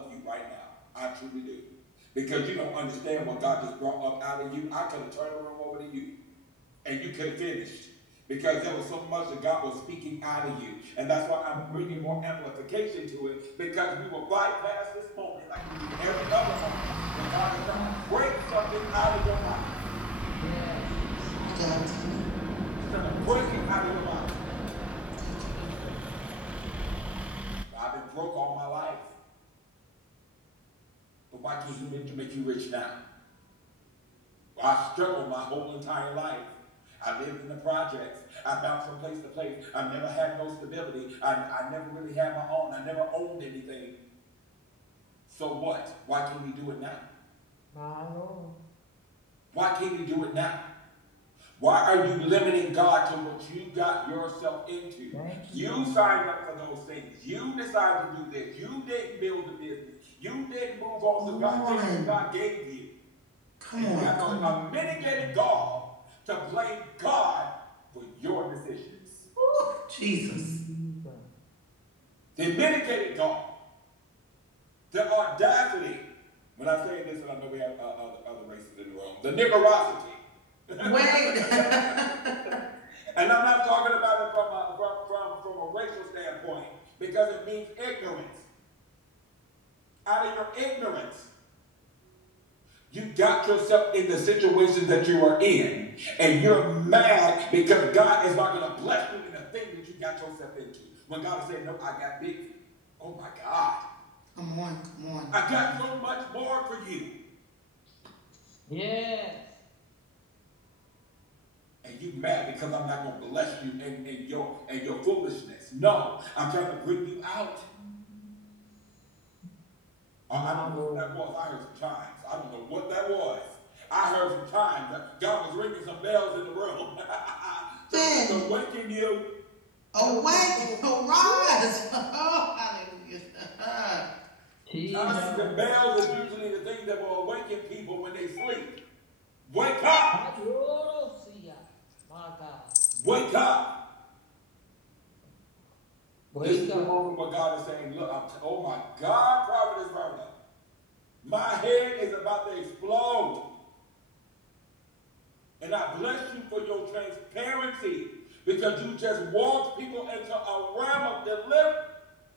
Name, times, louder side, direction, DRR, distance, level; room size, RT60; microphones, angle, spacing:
voice 1, 0.0-1.6 2.2-6.0 6.8-7.8 8.3-17.8 18.1-19.6 22.8-24.3 27.7-29.0 31.3-32.9 34.6-36.4 37.0-43.9 45.4-45.8 46.1-47.0 49.5-50.6 51.6-55.1 55.5-59.8 60.2-62.9 63.8-65.8 66.3-67.5 67.9-68.8 72.4-73.4 74.9-76.0 76.6-80.1 80.7-80.9 83.1-86.7 87.0-88.3 90.1-91.1 92.9-102.3 103.0-103.8 105.3-107.1 111.8-117.5 120.3-123.4 123.8-129.2 134.9-138.7 139.5-140.1 143.0-143.6 146.4-150.3 151.2-153.3 155.6-158.0 158.5-161.7, right 1 dB, 35° right, -3 dB, 2.2 m, -28 dB
voice 2, 3.1-3.6 10.1-10.3 11.5-12.3 17.6-17.9 20.4-20.9 25.6-26.0 31.4-32.2 47.7-48.6 52.0-52.4 55.1-56.0 64.7-65.5 68.9-69.0 70.1-71.2 108.5-109.4 117.7-119.5 120.3-121.2 130.0-130.8 131.2-132.1 134.7-135.5 140.1-141.7 142.1-142.7 145.2-145.3 146.3-146.9, left 2 dB, 25° left, 1 dB, 1.1 m, -36 dB
Traffic noise roadway noise, 15.5-27.6, right 1 dB, 5° right, 0.3 m, -34 dB
voice 3, 21.3-22.2 23.1-23.2 25.2-25.5 61.2-62.1 63.6-64.6 69.4-70.4 80.8-82.3 104.4-105.7 127.9-128.4 129.9-130.5 130.8-134.1 135.1-135.6, right 1 dB, 70° right, -3 dB, 2.6 m, -27 dB
sound 1, 136.0-136.3 138.4-138.8 139.8-140.3 142.0-142.1 142.7-143.1, left 14 dB, 90° left, 0.3 m, -29 dB
12.5 x 7.7 x 2.8 m, 0.90 s
head